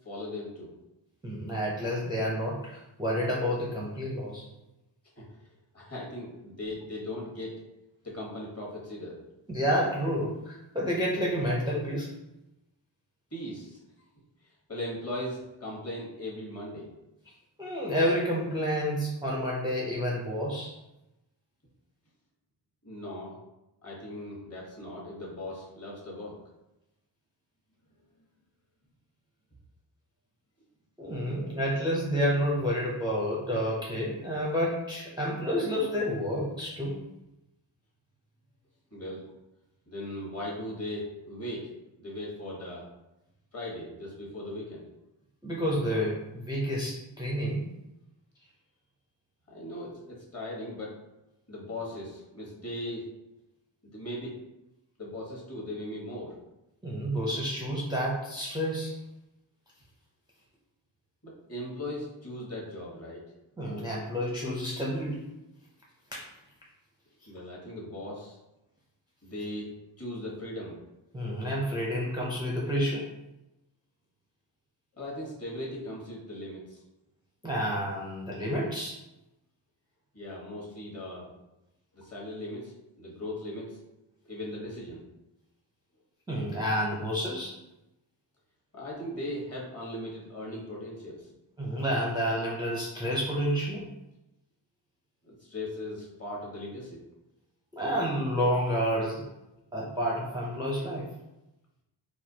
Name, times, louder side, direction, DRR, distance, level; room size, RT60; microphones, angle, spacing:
voice 1, 0.0-0.7 5.2-5.3 5.7-7.6 8.0-9.2 13.3-13.8 14.7-16.9 22.8-23.4 23.8-26.4 31.3-31.5 38.9-39.2 39.9-41.7 42.0-42.9 43.5-44.9 49.5-51.0 51.5-53.1 53.9-54.3 55.0-56.4 61.2-63.2 67.3-68.4 69.2-69.7 70.0-70.8 75.0-76.8 80.1-81.3 81.9-83.8 84.2-85.1 88.7-91.2 95.2-97.0, left 1 dB, 30° left, -4 dB, 1.2 m, -38 dB
voice 2, 1.2-4.5 9.5-12.1 17.6-20.7 31.0-37.0 45.4-47.7 56.8-59.0 63.6-65.2 66.1-66.3 71.1-73.1 77.4-79.0 86.3-87.6 91.6-93.8 97.7-99.3 99.7-101.1, equal, 10° right, -5 dB, 0.5 m, -29 dB
4.1 x 2.3 x 2.7 m, 0.94 s
wide cardioid pair, 90°, 48 cm